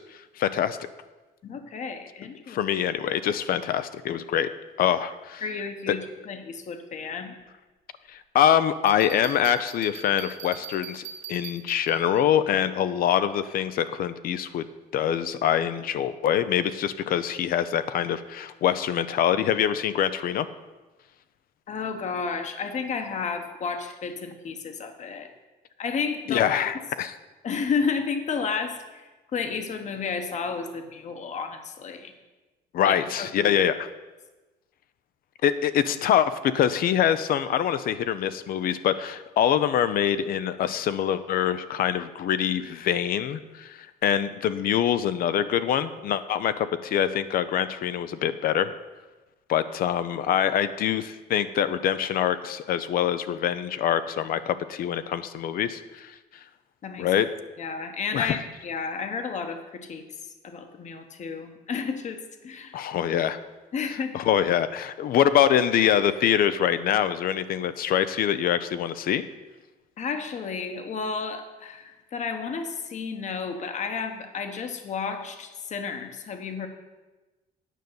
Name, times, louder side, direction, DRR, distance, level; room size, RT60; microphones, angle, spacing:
voice 1, 0.4-0.8 2.5-4.5 4.8-5.4 8.3-11.0 11.3-14.6 14.9-20.5 26.3-27.1 32.7-33.9 35.4-48.7 49.5-56.1 57.0-57.3 58.1-58.4 62.7-63.4 64.1-69.2, left 9 dB, 60° left, 12 dB, 0.6 m, -24 dB
voice 2, 1.4-2.6 5.4-6.0 6.3-7.3 21.7-25.3 25.8-26.6 27.0-27.1 27.4-32.1 32.8-33.6 56.8-57.1 57.6-60.0 60.4-62.8 63.7-64.2 70.0-76.7, left 5 dB, 45° left, 6 dB, 1.1 m, -32 dB
Bell, 8.9-12.2, right 8 dB, 50° right, 1.8 m, -42 dB
9.2 x 5.3 x 7.9 m, 1.2 s
cardioid pair, 110°, 17 cm